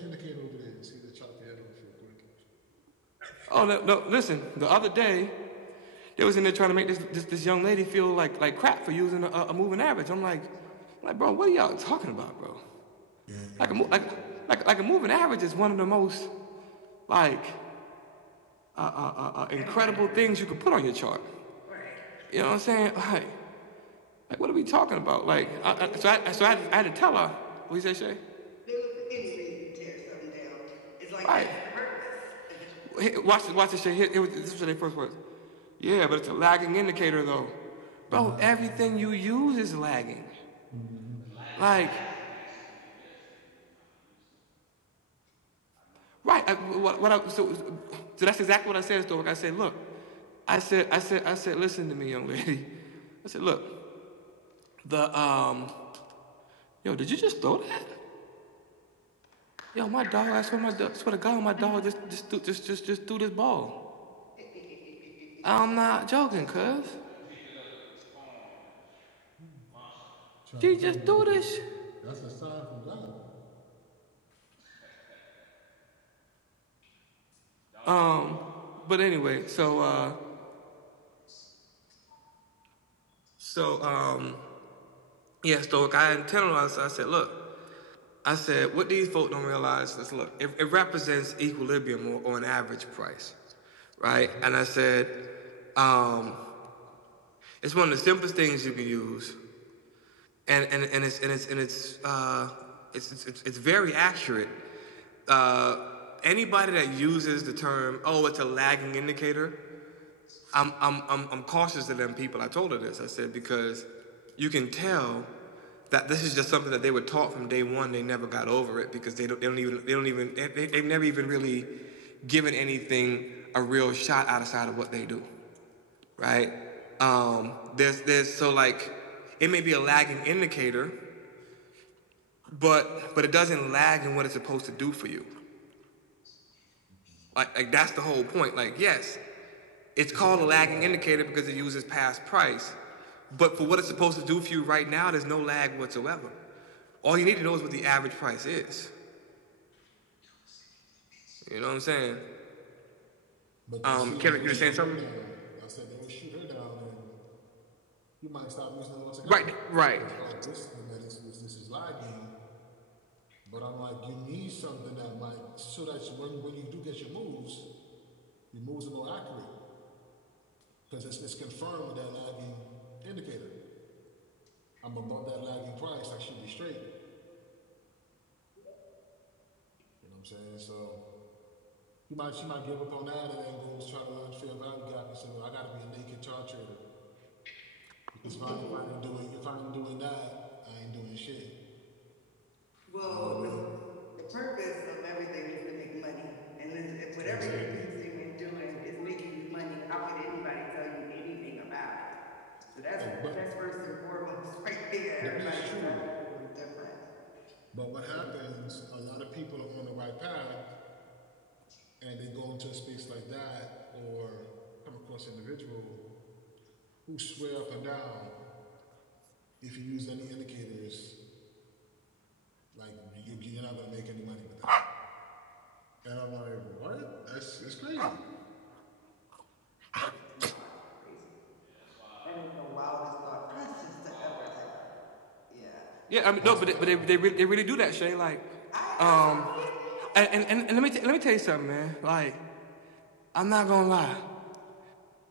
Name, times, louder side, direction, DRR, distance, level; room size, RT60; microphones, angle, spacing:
voice 1, 0.0-2.1 3.2-3.5 12.6-12.7 13.3-13.6 29.2-29.3 38.1-38.5 40.7-41.2 69.4-69.6 70.5-71.4 72.0-73.3 94.1-94.5 136.9-137.2 140.1-140.9 143.3-143.7 153.7-157.1 158.2-159.5 159.9-162.3 163.5-167.7 168.5-169.5 170.9-172.7 173.0-173.5 174.8-176.8 180.0-181.0 182.1-186.8 187.2-187.3 188.2-190.4 190.6-191.5 193.1-193.7 197.2-197.9 202.8-203.4 205.2-206.0 207.7-210.6 212.0-214.5 214.8-216.0 217.1-218.3 219.6-221.2 222.7-224.7 226.0-228.2 236.4-237.1, right 2 dB, 65° right, 6 dB, 1.1 m, -41 dB
voice 2, 3.5-5.3 6.2-10.4 11.0-12.6 13.6-14.1 14.5-16.3 17.1-17.5 18.8-21.2 22.3-23.3 24.4-27.4 27.7-28.2 31.2-31.5 32.9-35.1 35.8-37.5 38.1-40.3 41.6-41.9 46.2-49.7 50.5-52.6 53.2-53.6 54.8-55.7 56.8-57.8 59.8-63.7 65.4-67.0 70.6-71.6 77.9-78.4 78.8-80.2 83.4-84.4 85.4-87.3 88.2-93.3 94.0-95.1 95.8-96.4 97.4-99.3 100.5-102.5 102.9-104.5 105.3-105.8 106.2-109.5 110.5-113.8 114.4-115.3 115.9-121.7 122.2-123.2 123.5-125.3 126.2-126.5 127.0-128.9 129.4-130.9 132.5-135.3 137.4-139.2 140.0-142.7 143.3-146.3 147.0-148.9 151.5-152.2 153.8-155.0 159.3-160.0 224.6-224.9 228.0-228.1 229.9-230.1 230.4-230.5 236.1-238.4 239.0-239.4 240.1-242.4 243.3-244.2, right 7 dB, 90° right, 17 dB, 0.4 m, -26 dB
voice 3, 13.7-14.1 19.6-20.2 21.6-22.3 25.3-27.0 28.7-32.9 59.6-59.7 60.0-60.8 61.6-61.7 64.4-65.5 81.3-81.5 110.3-110.4 136.2-136.4 137.1-137.3 150.2-150.6 151.1-151.4 163.3-163.4 178.6-178.8 187.4-187.6 188.2-188.8 192.7-193.5 194.2-202.1 202.7-207.0 208.1-208.3 208.7-208.8 211.7-211.8 230.0-230.7 231.0-231.2 232.2-234.8 235.5-235.9 236.4-236.6 238.7-240.3 240.7-240.8, left 1 dB, 60° left, -2 dB, 2.6 m, -39 dB
voice 4, 41.2-44.3 45.7-46.1 46.7-46.9 67.0-69.1 69.7-70.4 74.6-75.7 77.7-78.8 79.4-79.6 231.6-232.3 234.0-234.9 235.6-235.8, right 1 dB, 25° right, -9 dB, 2.6 m, -48 dB
18.0 x 7.8 x 8.1 m, 2.9 s
head